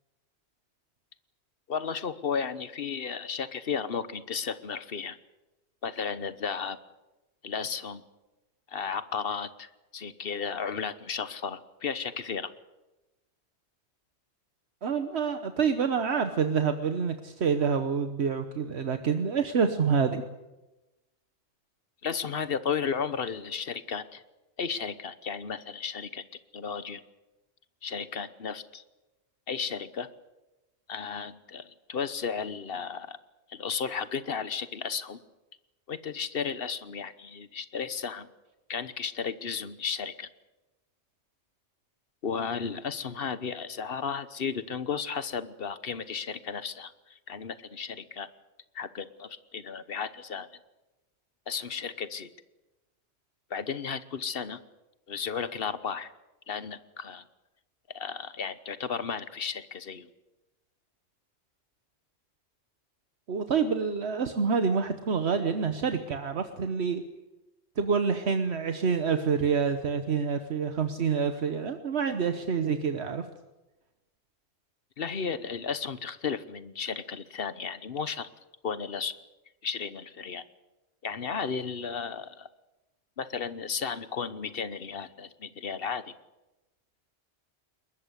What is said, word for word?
والله شوف هو يعني في أشياء كثيرة ممكن تستثمر فيها، مثلا الذهب، الأسهم، آه، عقارات، زي كذا عملات مشفرة، في أشياء كثيرة. أنا طيب أنا عارف الذهب إنك تشتري ذهب وتبيع وكذا، لكن إيش الأسهم هذه؟ الأسهم هذه طويل العمر للشركات، أي شركات يعني مثلا شركة تكنولوجيا، شركات نفط، أي شركة آه، ت- توزع ال- آه، الأصول حقتها على شكل أسهم، وأنت تشتري الأسهم يعني تشتري السهم كأنك اشتريت جزء من الشركة. والأسهم هذه أسعارها تزيد وتنقص حسب قيمة الشركة نفسها. يعني مثلا الشركة حقت نفط إذا مبيعاتها زادت، أسهم الشركة تزيد. بعدين نهاية كل سنة يوزعوا لك الأرباح، لأنك آه، يعني تعتبر مالك في الشركة زيهم. وطيب الأسهم هذه ما حتكون غالية لأنها شركة، عرفت اللي تقول الحين عشرين ألف ريال، ثلاثين ألف ريال، خمسين ألف ريال. أنا ما عندي أشياء زي كذا، عرفت. لا، هي الأسهم تختلف من شركة للثانية، يعني مو شرط تكون الأسهم عشرين ألف ريال. يعني عادي ال- مثلا السهم يكون ميتين ريال، ثلاثمية ريال عادي.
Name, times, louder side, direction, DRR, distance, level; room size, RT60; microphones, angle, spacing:
voice 1, 1.7-5.2 5.8-6.8 7.4-8.0 8.7-12.5 22.0-24.2 24.6-26.2 26.5-27.0 27.8-28.8 29.5-30.1 30.9-33.2 33.5-35.2 35.9-38.3 38.7-40.3 42.2-48.3 48.7-50.5 51.5-52.3 53.5-54.6 55.1-56.1 56.5-57.2 57.9-60.1 75.0-78.3 78.6-79.2 79.6-80.4 81.0-82.5 83.2-86.1, left 6 dB, 60° left, 14 dB, 1.2 m, -34 dB
voice 2, 14.8-20.3 63.3-67.0 67.8-73.3, right 6 dB, 75° right, 8 dB, 1.4 m, -27 dB
22.0 x 20.5 x 8.2 m, 1.1 s
omnidirectional pair, 1.1 m